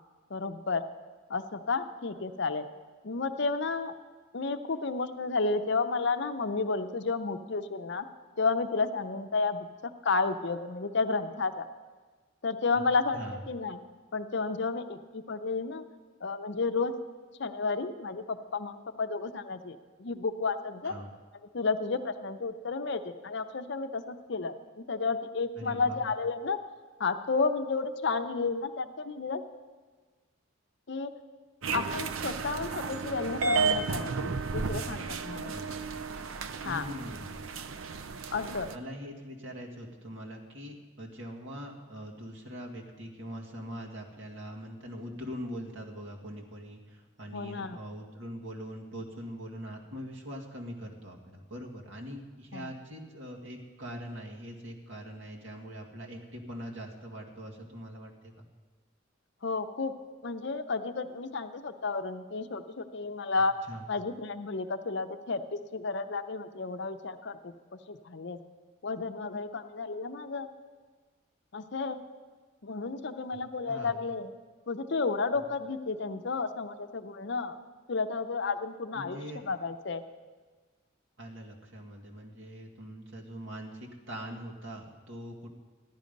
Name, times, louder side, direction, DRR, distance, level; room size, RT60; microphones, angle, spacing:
voice 1, 0.3-0.8 1.3-2.7 3.0-3.9 4.3-8.1 8.4-11.7 12.4-13.2 13.5-13.8 14.1-15.8 16.2-16.9 17.4-20.9 21.5-26.6 27.0-29.4 30.9-31.1 31.7-35.5 36.6-36.8 38.3-38.7 47.3-47.8 52.5-52.7 59.4-59.9 60.2-63.5 63.9-67.5 67.9-68.4 68.8-70.5 71.5-72.0 72.6-74.3 74.7-77.6 77.9-79.2 79.4-80.0, left 4 dB, 60° left, 8 dB, 0.7 m, -32 dB
voice 2, 25.6-26.0 35.4-35.9 36.6-37.5 38.7-58.4 63.7-63.8 73.6-74.0 78.9-79.4 81.2-85.5, equal, 65° right, -1 dB, 2.0 m, -42 dB
sound 1, 31.6-38.8, right 4 dB, 85° right, 0.6 m, -33 dB
14.5 x 11.5 x 5.3 m, 1.4 s
head